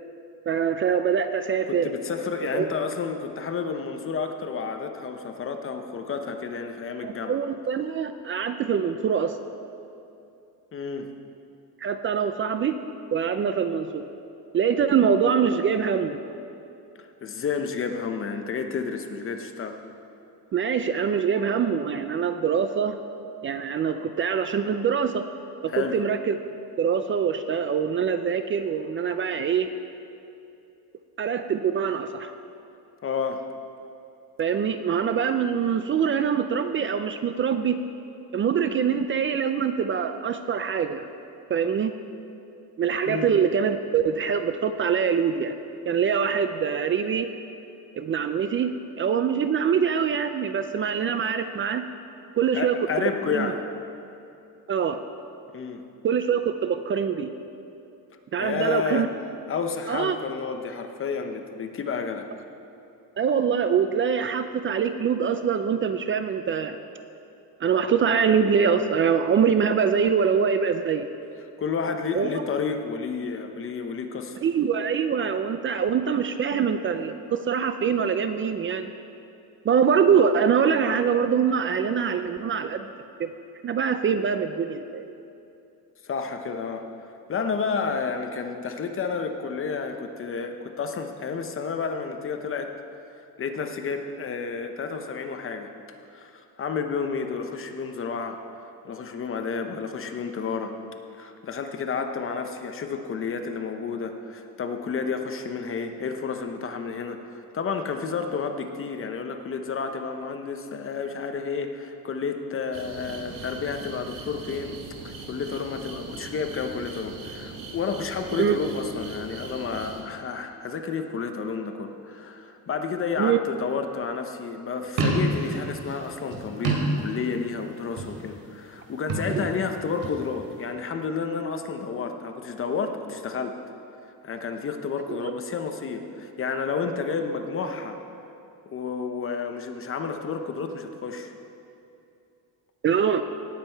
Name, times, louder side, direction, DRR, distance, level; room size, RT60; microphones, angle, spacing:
voice 1, 0.5-1.9 2.5-2.7 7.0-9.4 11.8-12.8 13.1-14.0 14.5-16.2 20.5-23.0 23.4-25.2 25.6-26.4 26.8-29.7 31.2-32.3 34.4-37.8 38.3-41.1 41.5-41.9 42.8-45.5 45.9-47.3 47.9-48.7 49.0-51.8 52.3-53.5 54.7-55.0 56.0-57.3 58.3-59.1 59.9-60.2 63.2-66.8 67.6-71.1 72.1-72.4 74.4-78.9 79.6-82.9 83.2-83.3 83.6-85.2 118.3-118.6 123.2-123.4 135.1-135.3 142.8-143.2, right 7 dB, 35° right, 9 dB, 0.4 m, -24 dB
voice 2, 1.7-7.4 10.7-11.1 17.0-19.8 25.7-26.0 33.0-33.5 43.1-43.3 52.5-53.6 55.5-55.8 58.4-59.1 59.5-62.3 71.6-74.4 86.0-92.7 93.4-95.7 96.1-98.4 98.8-100.7 101.2-114.8 115.0-133.6 134.2-138.0 138.7-141.3, left 5 dB, 35° left, 6 dB, 0.8 m, -31 dB
sound 1, 112.7-120.0, right 4 dB, 60° right, 1.9 m, -40 dB
Plastic Bottle Handling, 124.9-127.5 127.8-128.4 128.9-130.2, right 2 dB, 80° right, 2.7 m, -27 dB
18.0 x 7.5 x 4.5 m, 2.7 s
cardioid pair, 145°, 38 cm